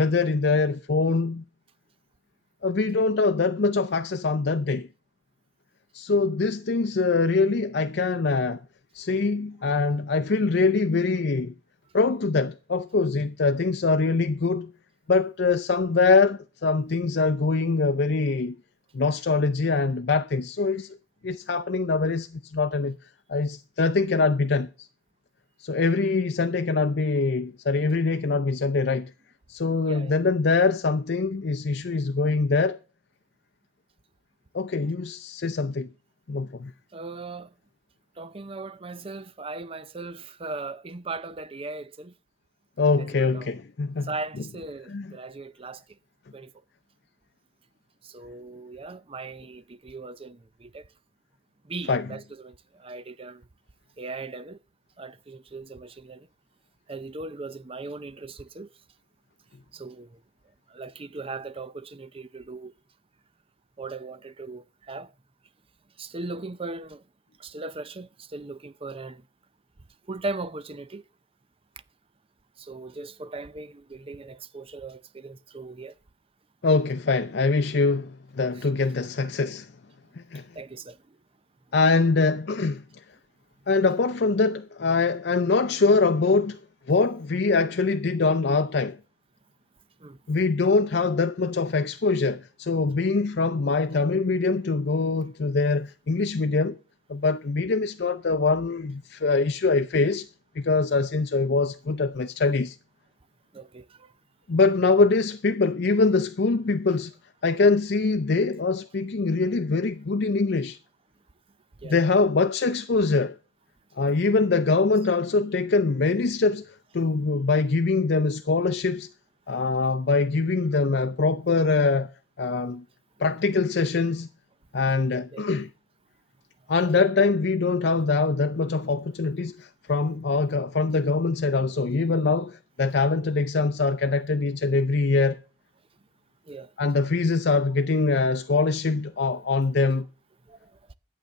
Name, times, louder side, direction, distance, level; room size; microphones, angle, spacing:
voice 1, 0.0-1.4 2.6-4.9 5.9-8.6 8.9-11.5 11.9-14.7 15.1-18.6 18.9-21.0 21.2-23.0 23.3-24.9 25.6-29.1 29.5-32.8 34.5-35.9 36.3-36.7 42.8-44.1 44.9-45.1 51.9-52.1 76.6-79.7 80.2-80.5 81.7-82.8 83.7-86.6 86.9-89.0 90.3-96.8 97.1-100.3 100.6-102.8 104.5-107.1 107.4-110.8 111.8-113.4 114.0-119.1 119.5-122.1 122.4-122.8 123.2-124.3 124.7-125.7 126.7-135.4 136.8-140.1, left 4 dB, 60° left, 0.5 m, -23 dB
voice 2, 29.9-30.2 36.9-37.5 38.2-42.1 43.0-43.5 44.0-45.8 46.3-46.5 48.0-50.9 51.6-53.4 54.0-54.6 55.0-56.3 56.9-58.7 59.7-60.2 60.7-62.7 63.8-65.1 66.0-67.0 67.4-69.2 70.1-71.1 72.6-75.9 78.6-78.7 80.3-81.2 90.0-90.2 103.5-104.1 111.8-111.9 125.3-125.4 126.8-126.9 136.5-136.7 139.4-139.5 140.5-140.8, right 3 dB, 30° right, 0.6 m, -38 dB
11.5 x 8.4 x 6.5 m
head